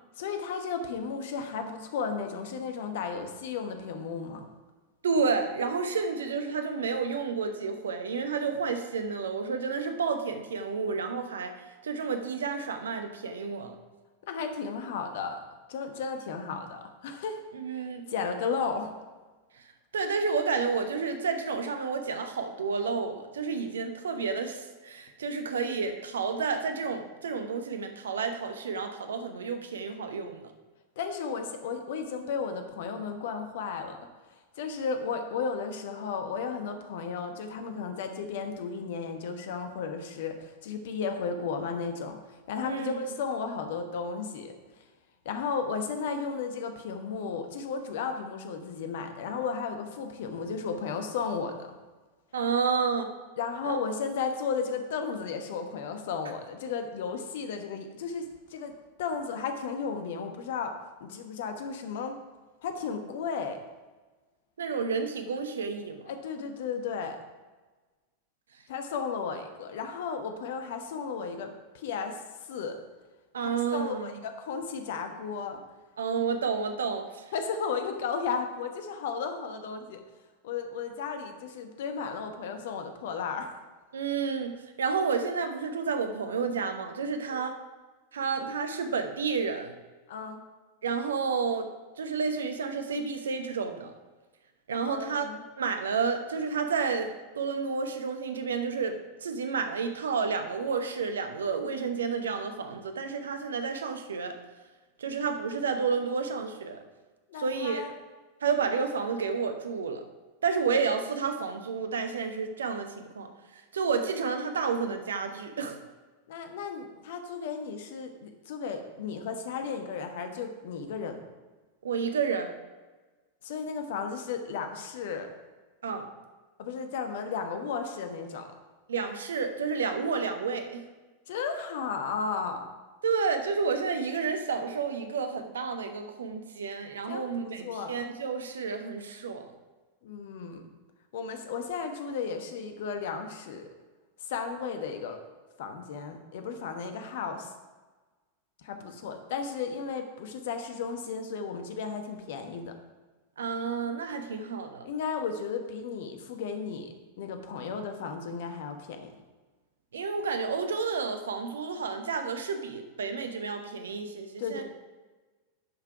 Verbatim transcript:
所以它这个屏幕是还不错的那种，是那种打游戏用的屏幕吗？对，然后甚至就是他就没有用过几回，因为他就换新的了。我说真的是暴殄天物，然后还就这么低价甩卖，就便宜我了。那还挺好的，真真的挺好的，嗯，捡了个漏。对，但是我感觉我就是在这种上面我捡了好多漏，就是已经特别的，就是可以淘在在这种这种东西里面淘来淘去，然后淘到很多又便宜又好用的。但是我我我已经被我的朋友们惯坏了。就是我，我有的时候，我有很多朋友，就他们可能在这边读一年研究生，或者是就是毕业回国嘛那种，然后他们就会送我好多东西。然后我现在用的这个屏幕，就是我主要屏幕是我自己买的，然后我还有一个副屏幕，就是我朋友送我的。嗯。然后我现在坐的这个凳子也是我朋友送我的，这个游戏的这个就是这个凳子还挺有名，我不知道你知不知道，就是什么还挺贵。那种人体工学椅吗？哎，对对对对对，他送了我一个，然后我朋友还送了我一个 P S 四，还送了我一个空气炸锅。嗯，我懂我懂。还送了我一个高压锅，就是好多好多东西。我我的家里就是堆满了我朋友送我的破烂儿。嗯，然后我现在不是住在我朋友家嘛，就是他他他是本地人，嗯，然后就是类似于像是 C B C 这种的。然后他买了，就是他在多伦多市中心这边，就是自己买了一套两个卧室、两个卫生间的这样的房子。但是他现在在上学，就是他不是在多伦多上学，所以他就把这个房子给我住了。但是我也要付他房租，但现在是这样的情况，就我继承了他大部分的家具。那那他租给你是租给你和其他另一个人，还是就你一个人？我一个人。所以那个房子是两室，嗯，哦，不是叫什么两个卧室的那种，两室就是两卧两卫，真好。对，就是我现在一个人享受一个很大的一个空间，然后每天就是很爽。嗯，我们我现在住的也是一个两室三卫的一个房间，也不是房间，一个 house， 还不错。但是因为不是在市中心，所以我们这边还挺便宜的。嗯，那还挺好的。应该我觉得比你付给你那个朋友的房租应该还要便宜。因为我感觉欧洲的房租好像价格是比北美这边要便宜一些。对对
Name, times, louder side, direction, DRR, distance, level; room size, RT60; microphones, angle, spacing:
voice 1, 0.2-4.5 14.2-17.4 18.1-18.9 31.0-34.0 34.5-42.2 42.5-44.5 45.2-51.7 53.4-58.7 59.0-60.7 61.0-62.2 62.6-63.6 66.1-67.2 68.7-72.2 72.5-72.8 73.4-75.6 77.3-80.0 80.4-83.5 87.3-87.4 90.1-90.4 94.9-95.4 105.6-105.8 107.3-107.9 116.3-121.2 123.4-125.3 126.6-128.5 131.3-132.7 137.1-137.9 140.0-140.7 141.1-143.7 144.3-145.2 145.6-147.5 148.6-152.7 154.8-159.1 164.4-164.6, left 5 dB, 55° left, 6 dB, 1.1 m, -34 dB
voice 2, 5.0-11.5 11.8-13.8 17.5-18.0 19.9-30.5 42.6-43.0 52.3-53.1 53.6-53.8 64.6-66.1 73.3-74.1 76.0-77.2 83.9-87.5 88.1-89.7 90.8-91.7 92.0-93.9 94.7-95.3 95.6-104.4 105.0-106.8 107.4-107.8 108.4-110.0 110.4-113.3 113.7-115.8 121.8-122.6 125.8-126.1 128.9-130.8 133.0-139.5 153.4-154.9 159.9-164.6, right 5 dB, 65° right, 7 dB, 0.9 m, -30 dB
10.5 x 5.9 x 4.6 m, 1.3 s
figure-of-eight pair, 90°, 0 cm